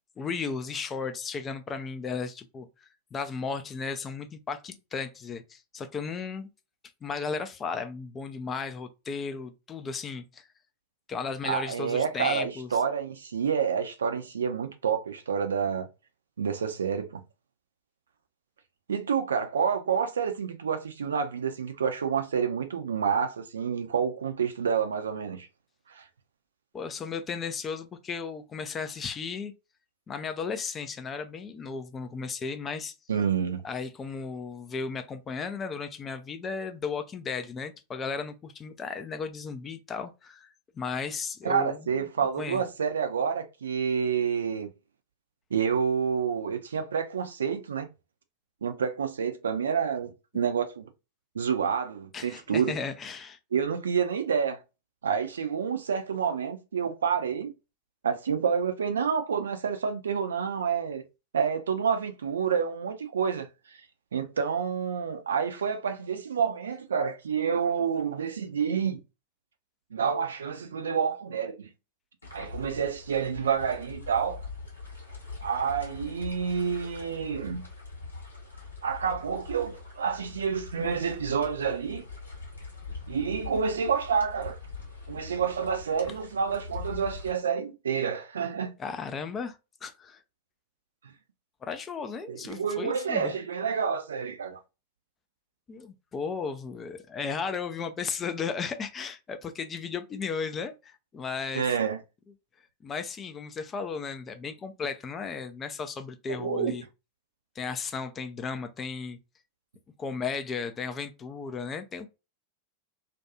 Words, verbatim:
Reels e Shorts chegando pra mim delas, tipo, das mortes, né? São muito impactantes, é. Só que eu não. Tipo, mas a galera fala, é bom demais, roteiro, tudo assim, que é uma das Ah, melhores de todos os é, cara, a tempos. história em si é, a história em si é muito top, a história da, dessa série, pô. E tu, cara, qual, qual a série assim que tu assistiu na vida, assim, que tu achou uma série muito massa, assim, e qual o contexto dela, mais ou menos? Pô, eu sou meio tendencioso porque eu comecei a assistir na minha adolescência, né? Eu era bem novo quando eu comecei, mas Sim. aí como veio me acompanhando, né, durante minha vida, é The Walking Dead, né? Tipo, a galera não curte muito ah, esse negócio de zumbi e tal, mas Cara, eu você falou de uma acompanhei. série agora que eu, eu tinha preconceito, né? Tinha preconceito, pra mim era um negócio zoado, textura. Eu não queria nem ideia. Aí chegou um certo momento que eu parei, assim, eu falei, eu falei, não, pô, não é série só de terror, não, é, é toda uma aventura, é um monte de coisa. Então, aí foi a partir desse momento, cara, que eu decidi dar uma chance pro The Walking Dead. Aí comecei a assistir ali devagarinho e tal. Aí acabou que eu assisti os primeiros episódios ali e comecei a gostar, cara. Comecei a gostar da série e no final das contas eu assisti a série inteira. Caramba, corajoso, hein? Isso Eu foi gostei, fundo. achei bem legal a série, cara. Pô, é raro eu ouvir uma pessoa da... É porque divide opiniões, né? Mas, É. mas sim, como você falou, né? É bem completa, não é, não é só sobre terror ali. Tem ação, tem drama, tem comédia, tem aventura, né? Tem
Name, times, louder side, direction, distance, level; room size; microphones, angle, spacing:
voice 1, 0.2-6.5 7.0-10.5 11.1-12.8 26.7-29.5 30.1-32.9 33.6-40.5 40.7-41.9 42.4-42.6 52.1-53.4 88.8-90.2 91.6-93.3 95.7-101.8 102.8-106.8 107.6-109.2 110.0-112.1, left 5 dB, 20° left, 0.4 m, -35 dB
voice 2, 11.4-15.9 16.4-17.2 18.9-25.5 25.9-26.0 33.1-33.6 41.4-44.7 45.5-47.9 48.6-50.9 51.3-52.8 53.5-54.6 55.0-57.5 58.0-61.0 61.3-63.5 64.1-69.0 69.9-71.7 72.3-74.5 75.4-77.6 78.8-82.0 83.1-84.6 85.1-88.7 92.3-94.6 101.5-102.0 106.3-106.7, right 6 dB, 70° right, 0.5 m, -28 dB
sound 1, 72.2-87.3, left 4 dB, 80° left, 1.0 m, -43 dB
2.5 x 2.2 x 2.7 m
figure-of-eight pair, 90°, 0 cm